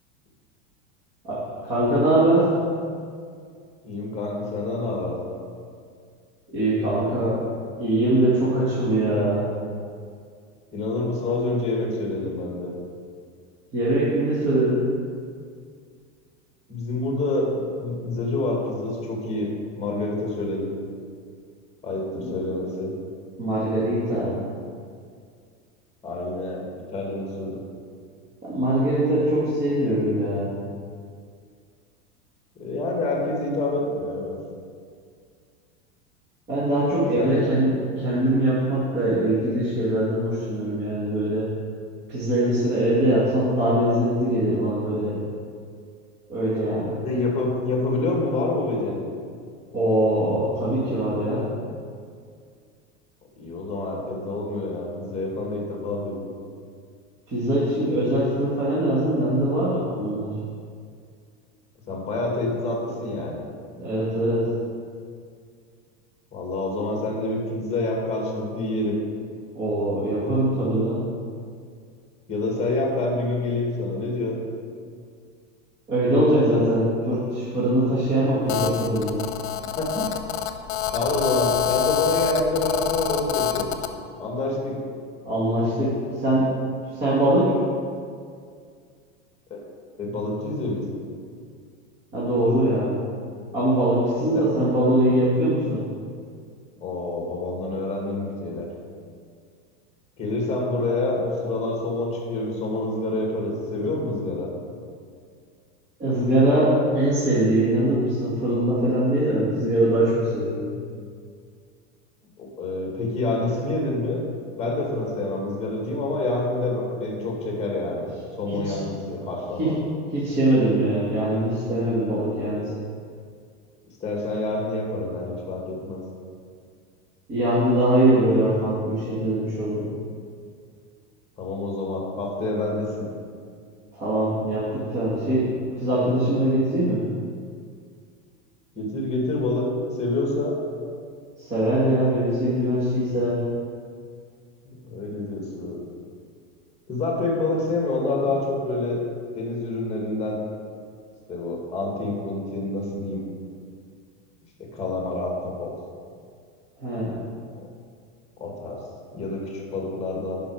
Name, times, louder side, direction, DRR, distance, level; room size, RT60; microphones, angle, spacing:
voice 1, 1.2-2.5 6.5-7.4 7.8-9.5 13.7-14.8 22.1-22.3 23.4-24.3 28.4-30.5 36.5-41.5 42.1-45.2 46.3-47.0 49.7-51.5 57.3-60.3 63.8-64.4 69.5-71.1 75.9-79.2 85.2-86.5 86.9-87.6 92.1-93.0 93.5-95.8 106.0-110.7 118.5-118.8 119.6-119.7 120.1-122.9 127.3-129.9 133.9-137.0 141.4-143.4 156.8-157.2, right 1 dB, 30° right, -10 dB, 2.2 m, -22 dB
voice 2, 3.8-5.2 10.7-12.7 16.7-17.5 17.8-20.7 21.8-22.9 24.1-24.4 26.0-27.6 32.6-34.3 37.2-37.5 46.7-46.8 47.0-49.0 53.4-56.3 61.9-63.4 66.3-69.0 72.3-74.4 79.8-80.1 80.9-83.7 84.2-84.8 89.5-89.7 90.0-90.8 94.3-94.5 96.8-98.7 100.2-104.5 112.4-114.2 114.6-118.1 118.4-119.8 124.0-126.0 131.4-133.1 138.8-139.7 140.0-140.6 144.6-145.8 146.9-149.0 149.3-150.4 151.3-153.3 154.6-155.7 157.6-157.7 158.4-158.8 159.1-160.4, left 2 dB, 15° left, -1 dB, 2.1 m, -27 dB
Telephone, 78.5-83.9, left 10 dB, 65° left, 0.9 m, -26 dB
11.0 x 5.3 x 4.8 m, 2.2 s
supercardioid pair, 145°, 38 cm